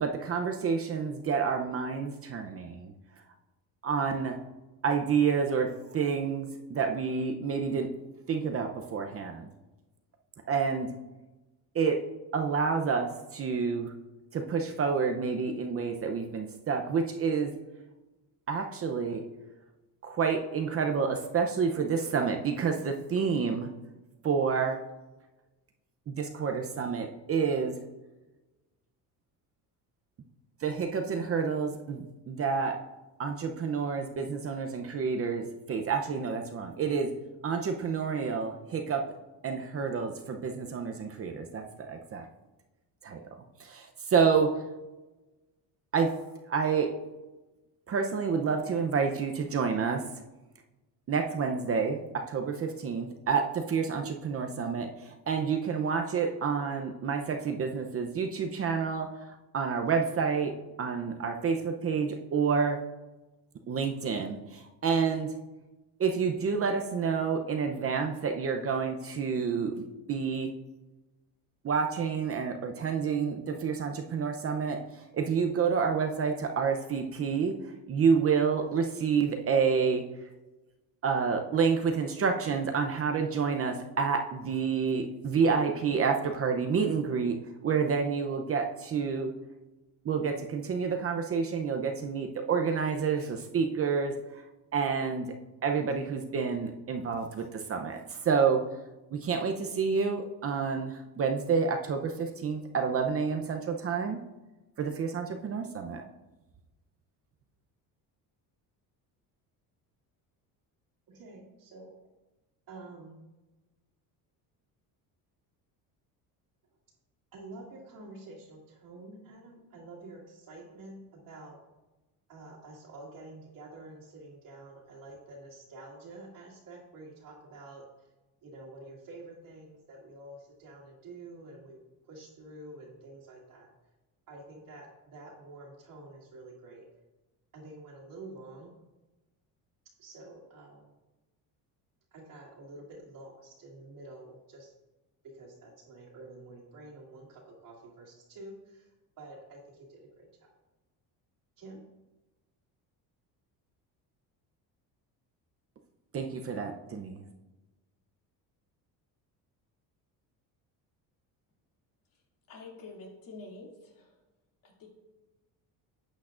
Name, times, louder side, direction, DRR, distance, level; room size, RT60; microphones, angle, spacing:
voice 1, 0.0-2.9 3.8-4.4 4.8-7.9 8.3-9.5 10.5-10.9 11.7-12.0 12.3-13.9 14.3-17.5 18.5-19.2 20.0-23.7 24.2-24.8 26.1-27.8 30.6-32.8 33.2-37.1 37.4-39.1 39.4-42.2 43.0-43.2 43.6-44.6 45.9-46.2 46.5-46.9 47.9-50.1 51.1-62.8 63.7-65.3 66.0-70.5 71.6-80.1 81.0-89.3 90.0-94.4 94.7-95.3 95.6-98.6 99.1-104.2 104.8-106.0 156.1-157.2, right 5 dB, 35° right, 4 dB, 0.7 m, -29 dB
voice 2, 111.1-111.9 112.7-113.2 117.3-121.6 122.3-128.1 128.4-133.7 134.3-136.9 137.5-138.7 140.0-140.9 142.1-144.7 145.2-150.5 151.6-151.8, right 2 dB, 55° right, -5 dB, 2.2 m, -48 dB
voice 3, 162.5-164.2 164.6-164.9, left 3 dB, 55° left, 0 dB, 2.6 m, -47 dB
11.5 x 8.5 x 2.5 m, 1.1 s
cardioid pair, 130°, 40 cm